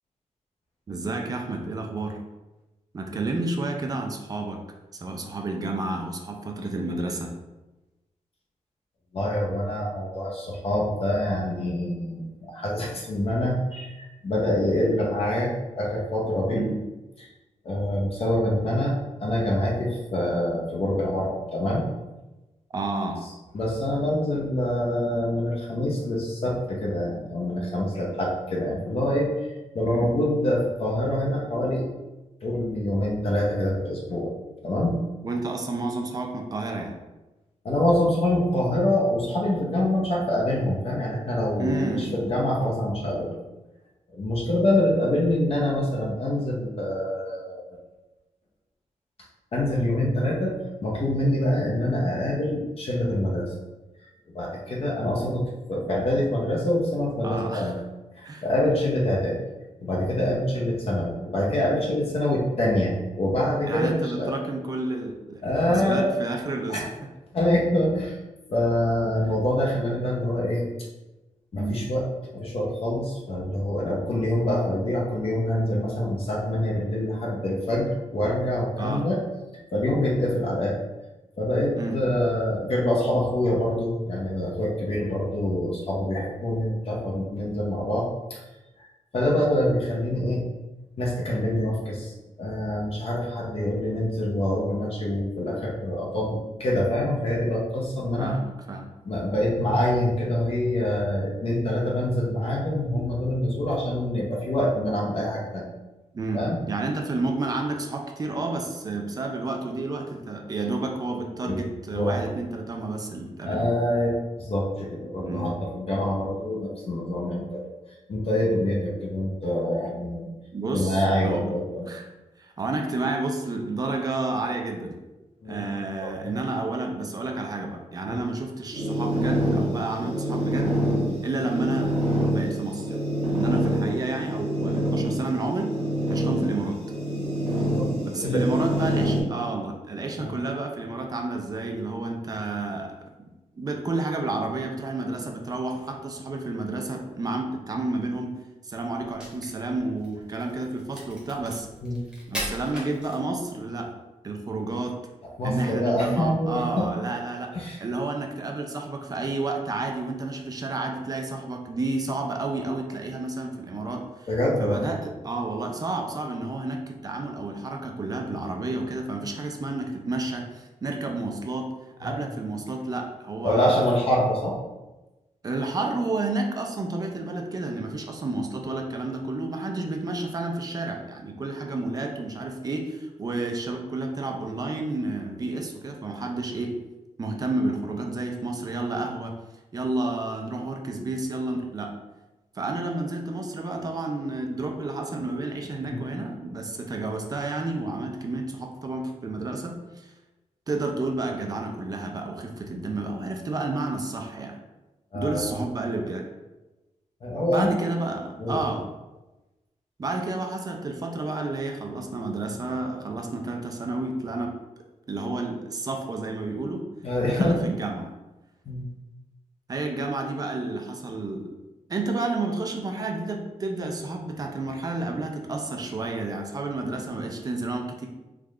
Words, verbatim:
ازيك يا احمد؟ ايه الاخبار؟ ما تكلمني شويه كده عن صحابك، سواء صحاب الجامعه او صحاب فتره المدرسه. والله هو أنا موضوع الصحاب ده يعني حاسس إن أنا بدأ يقل معايا آخر فترة دي. آه، بسبب إن أنا أنا جامعتي في آه، في برج العرب. تمام. اه. بس أنا بنزل آه، من الخميس للسبت كده يعني، أو من الخميس للحد كده يعني، فاللي هو إيه، ببقى موجود في القاهرة هنا حوالي طول يومين ثلاثة كده في الأسبوع. تمام. وانت اصلا معظم صحابك من القاهره يعني؟ انا معظم صحابي من القاهره، واصحابي اللي في الجامعه انا مش عارف اقابلهم، فاهم يعني، احنا لو مش في امم. الجامعه خلاص انا مش هقابلهم. المشكله بقى اللي بتقابلني ان انا مثلا انزل آه، انزل يومين ثلاثه، مطلوب مني بقى ان انا اقابل شله المدرسه. وبعد كده انا اصلا كنت في في اعدادي في مدرسه، وفي ثانوي في مدرسه اه. تانية. فقابل شله اعدادي، وبعد كده قابل شله ثانوي، وبعد كده قابل شله ثانوي التانية، وبعد كده حياه مش اللي تراكم كل ال- آه المسؤوليات في اخر الاسبوع. ايوه. فالموضوع ده خلاني بقى اللي هو ايه، مفيش امم. وقت مفيش وقت خالص. فاللي هو لو كل يوم بقى هيضيع، كل يوم هنزل مثلا من الساعة تمانية بالليل لحد الفجر وارجع والكلام اه. ده، فاليوم بيتقفل على الآخر. فبقيت امم. آه، غير بقى أصحاب أخويا برضو، يعني أخويا الكبير برضو أصحابه بيحبوني وبتاع، فبننزل مع بعض. فده بقى بقى بيخليني إيه، ناس تكلمني وأفكس، آه مش عارف، حد يقول لي ننزل وأقول له ماشي، وفي الآخر أطل كده، فاهم. فهي دي بقى القصة، إن أنا فاهمك فاهم. م- بقيت معين كده، هي اتنين تلاتة بنزل معاهم، هم دول النزول عشان يبقى في وقت ان انا اعمل اي حاجة تانية. امم، فاهم. يعني انت في المجمل عندك صحاب كتير، اه، بس بسبب الوقت وضيق الوقت انت يا دوبك هو بالتارجت واحد بالظبط. اتنين تلاته هما بس اللي بتقابلهم. ايوه بالظبط كده، برضه امم. حتى في الجامعة برضه نفس النظام يعني كده. انت ايه دنيتك كده انت يعني، بص اجتماعي ولا هو ولا؟ هو انا اجتماعي، بص، لدرجه عاليه جدا. مم. آه ان انا اولا بس اقول لك على حاجه بقى، يعني انا مم. ما شفتش صحاب بجد او بقى عملت صحاب بجد الا لما انا بقيت في مصر. ان انا في الحقيقه يعني، او ال حداشر سنه من عمري عشتهم في الامارات. بس في الامارات بقى العيش، اه والله العيشه كلها بقى في الامارات عامله ازاي، اللي هو انت ب- كل حاجه بالعربيه، بتروح المدرسه بتروح، حتى الصحاب اللي في المدرسه مع التعامل ما بينهم السلام عليكم وعليكم السلام والكلام كده في الفصل وبتاع بس. مم. بس لما جيت بقى مصر، لا، الخروجات، ان مصر احنا بقى. نبقى مع اه لا لا لا، اللي هو انك تقابل صاحبك في اي وقت عادي وانت ماشي في الشارع عادي تلاقي صاحبك، دي صعبة قوي قوي تلاقيها مثلا في الامارات. بجد والله. فبدأت اه والله صعب صعب ان هو هناك التعامل او الحركة كلها بالعربية وكده، فمفيش حاجة اسمها انك تتمشى، نركب مواصلات، اقابلك في المواصلات، لا هو ولا عشان الحر صح؟ الحر. وهناك اصلا طبيعه البلد كده ان مفيش اصلا مواصلات ولا الكلام ده كله، محدش بيتمشى فعلا في الشارع، يعني كل حاجه مولات ومش عارف ايه، والشباب كلها بتلعب اونلاين آه، بي اس وكده، فمحدش ايه مهتم بالخروجات زي في مصر، يلا قهوه، يلا نروح ورك سبيس، يلا نروح، لا. فانا لما نزلت مصر بقى طبعا الدروب اللي حصل ما بين العيشه هناك وهنا، بس تجاوزتها يعني، وعملت كميه صحاب طبعا في المدرسه، تقدر تقول بقى الجدعنه كلها بقى وخفه الدم بقى، وعرفت بقى المعنى الصح يعني. دول آه الصحاب بقى اللي بجد. هو بعد انا. كده بقى اه بعد كده بقى حصلت الفترة بقى اللي هي خلصنا مدرسة، خلصنا تالتة ثانوي، طلعنا ب- اللي هو الصفوة زي ما بيقولوا، دخلنا في الجامعة. هي الجامعة دي بقى اللي حصل، انت بقى لما بتخش في مرحلة جديدة بتبدأ الصحاب بتاعت المرحلة اللي قبلها تتأثر شوية، يعني أصحاب المدرسة ما بقتش تنزل معاهم كتير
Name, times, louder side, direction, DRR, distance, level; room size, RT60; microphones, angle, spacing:
voice 1, 0.9-2.2 2.9-4.6 5.0-7.4 16.5-16.8 22.7-23.2 29.9-30.1 35.2-36.9 41.6-42.1 57.2-57.7 58.2-58.4 63.6-66.9 71.6-71.8 78.8-79.1 81.8-82.0 98.2-98.9 106.1-113.7 115.2-115.5 120.5-121.4 121.9-122.1 122.4-125.0 125.5-130.7 131.2-131.9 132.3-133.0 133.3-135.7 136.1-136.8 138.1-142.9 143.2-143.3 143.6-148.4 148.6-151.7 152.3-153.9 154.2-155.0 155.4-164.3 164.6-171.7 172.0-173.7 175.4-186.8 187.2-189.3 189.7-191.9 192.6-200.1 200.7-204.6 205.2-206.3 207.5-208.9 210.0-214.5 215.1-216.8 217.2-218.1 219.7-221.6 221.9-228.1, right 2 dB, 30° right, 3 dB, 0.4 m, -30 dB
voice 2, 9.1-16.6 17.6-18.9 19.2-21.9 23.5-29.3 29.7-31.9 32.4-34.3 34.6-35.0 37.6-43.3 44.1-47.7 49.5-50.6 50.8-53.5 54.3-55.4 55.7-57.8 58.1-59.4 59.8-64.3 65.4-66.0 66.7-66.8 67.3-68.2 68.5-70.7 71.5-79.2 79.7-80.8 81.4-88.4 88.8-88.9 89.1-90.5 91.0-98.3 99.0-105.7 106.3-106.6 111.4-111.6 111.9-112.1 113.4-117.7 118.1-120.3 120.7-121.9 125.4-125.6 126.0-126.3 128.1-128.2 137.7-137.9 138.1-138.4 140.2-140.3 151.8-152.0 155.4-156.9 157.5-157.8 164.3-164.9 172.0-172.2 173.4-174.6 195.8-196.1 205.1-205.6 207.2-207.8 208.4-208.6 217.0-217.6 218.7-218.8, left 1 dB, 50° left, -3 dB, 0.7 m, -25 dB
sound 1, 128.7-139.2, equal, 50° right, 0.8 m, -26 dB
Crack, 149.0-153.6, equal, 5° right, 0.9 m, -38 dB
3.5 x 2.4 x 3.1 m, 1.1 s
wide cardioid pair, 175°, 13 cm